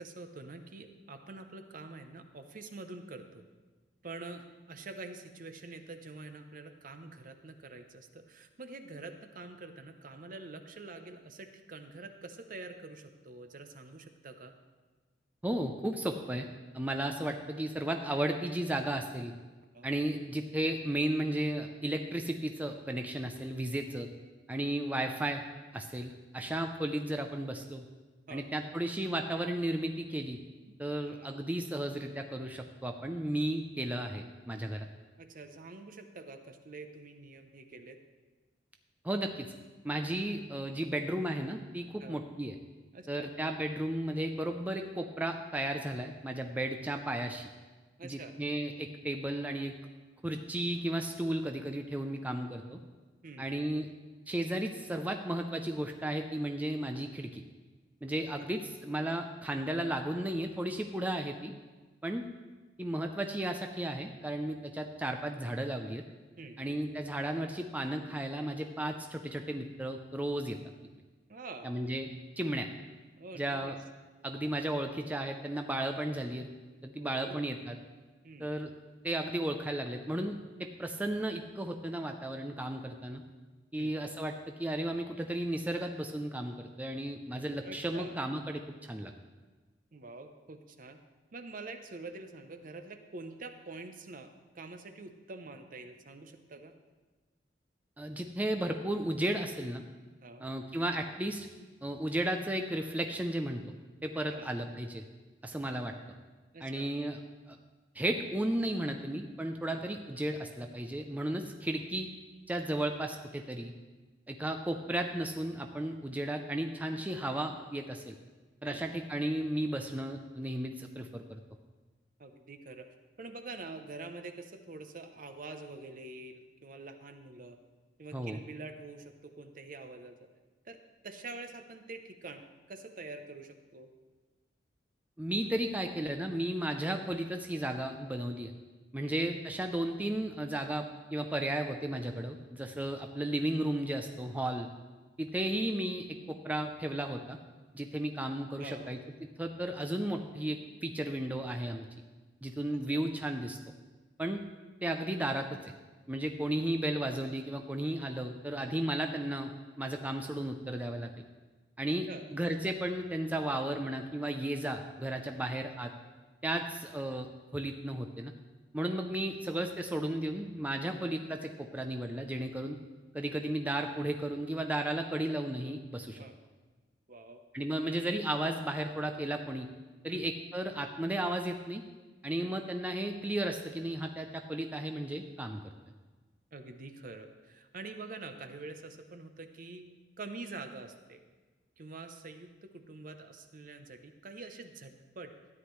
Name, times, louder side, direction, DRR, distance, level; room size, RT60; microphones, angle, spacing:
voice 1, 0.0-3.4 4.0-14.5 19.7-19.9 28.3-28.5 30.7-30.8 31.0-31.3 35.2-38.0 42.0-42.3 42.9-43.3 48.0-48.3 53.2-53.5 58.4-58.5 66.4-66.7 71.3-71.7 73.2-73.8 77.0-77.5 78.2-78.5 83.7-83.9 87.6-88.1 89.9-91.0 91.3-96.7 100.2-100.5 104.3-104.5 106.5-106.9 109.7-109.8 118.6-118.8 122.2-122.9 123.2-127.6 128.0-130.3 130.6-130.8 131.0-133.9 139.0-139.1 148.6-148.9 152.9-153.0 162.1-162.3 165.4-165.6 176.1-176.3 177.1-178.1 180.1-180.3 182.4-182.5 186.5-191.2 191.8-195.3, right 3 dB, 50° right, 7 dB, 0.7 m, -46 dB
voice 2, 15.4-16.5 16.7-19.3 19.8-24.1 24.5-25.4 25.7-27.8 28.3-30.4 30.8-34.9 39.0-39.5 39.8-42.6 43.1-47.5 48.0-49.7 50.2-52.8 53.4-53.9 54.3-57.4 58.0-61.5 62.0-62.3 62.8-66.0 66.6-70.6 71.6-72.1 72.4-72.7 73.4-73.8 74.2-76.5 76.8-77.8 78.4-78.7 79.0-83.2 83.7-89.1 98.0-99.8 100.4-101.5 101.8-103.6 104.0-105.0 105.4-105.9 106.6-107.2 107.5-107.6 107.9-112.1 112.5-113.7 114.3-118.1 118.6-121.4 128.1-128.4 135.2-138.5 138.9-140.9 141.1-144.7 145.2-147.4 147.7-149.0 149.4-151.9 152.4-153.6 154.2-154.4 154.8-155.7 156.1-161.1 161.8-165.9 166.4-167.3 167.5-168.3 168.7-172.8 173.1-176.2 177.5-179.7 180.0-181.8 182.2-185.6, right 1 dB, 10° right, 4 dB, 0.5 m, -34 dB
13.0 x 9.7 x 3.1 m, 1.3 s
head